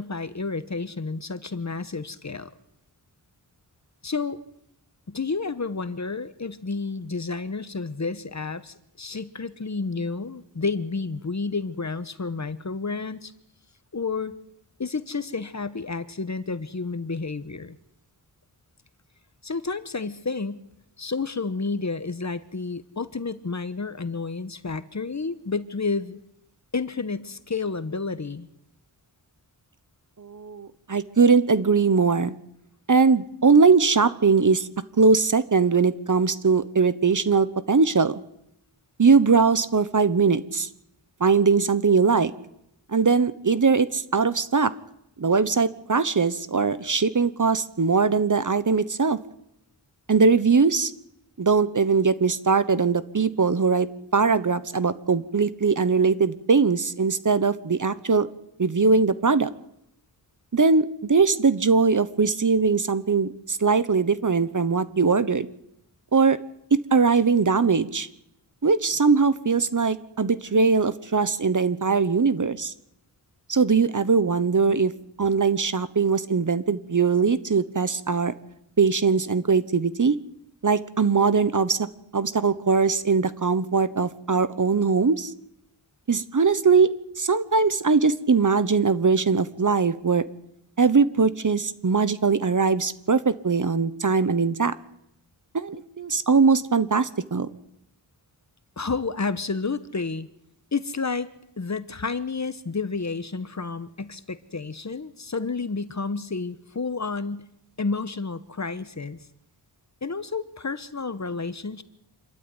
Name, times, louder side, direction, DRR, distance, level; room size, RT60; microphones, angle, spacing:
voice 1, 0.0-2.5 4.0-4.4 5.1-13.3 13.9-14.4 14.8-17.8 19.4-20.6 21.0-26.2 26.7-28.5 98.8-100.3 100.7-107.5 107.8-109.2 110.0-111.8, left 4 dB, 40° left, 13 dB, 1.2 m, -30 dB
voice 2, 30.2-32.3 32.9-34.7 35.0-38.2 39.0-40.7 41.2-42.3 42.9-44.7 45.2-49.2 50.1-50.9 51.4-53.9 54.1-58.3 58.6-59.5 60.5-65.5 66.1-66.4 66.9-68.1 68.6-72.7 73.5-74.9 75.2-78.3 78.8-80.2 80.6-81.8 82.1-85.3 86.1-86.9 87.2-90.2 90.8-94.7 95.5-97.5, right 5 dB, 45° right, 15 dB, 1.1 m, -21 dB
26.0 x 13.5 x 9.7 m, 0.79 s
wide cardioid pair, 90°, 43 cm